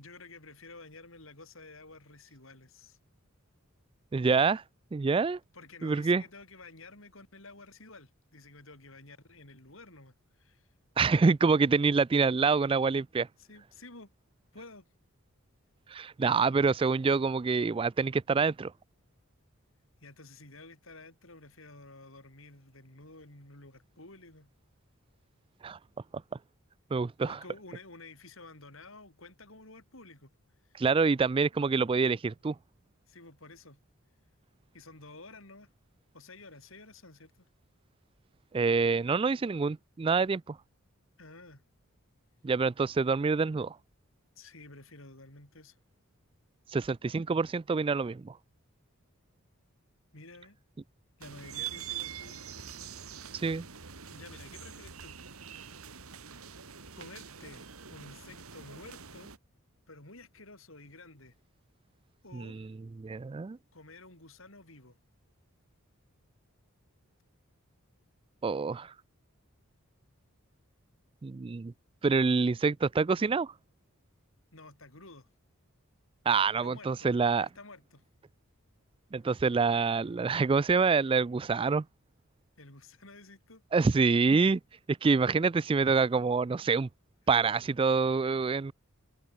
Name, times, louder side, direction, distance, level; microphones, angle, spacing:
voice 1, 0.0-3.0 5.5-10.7 13.4-14.1 14.5-14.8 20.0-24.5 27.2-30.3 30.7-30.8 33.1-33.8 34.7-35.7 36.1-37.3 41.2-41.6 44.4-45.8 50.1-50.6 51.2-52.4 54.1-55.2 57.0-59.3 59.9-61.4 62.2-62.6 63.7-65.0 74.5-75.3 76.6-77.1 77.4-78.0 82.6-83.6, left 2 dB, 65° left, 6.4 m, -51 dB
voice 2, 4.1-4.6 4.9-5.4 5.8-6.2 11.0-13.3 15.9-18.7 25.6-25.8 26.9-27.4 30.8-32.5 38.5-40.6 42.4-43.8 46.7-48.3 53.3-53.6 62.3-62.7 63.0-63.6 68.4-68.9 71.2-71.7 72.0-73.5 76.3-77.5 79.1-81.8 83.7-84.6 84.9-86.9 87.3-88.7, right 4 dB, 25° right, 0.3 m, -26 dB
sound 1, 51.2-59.4, right 8 dB, 80° right, 2.3 m, -44 dB
head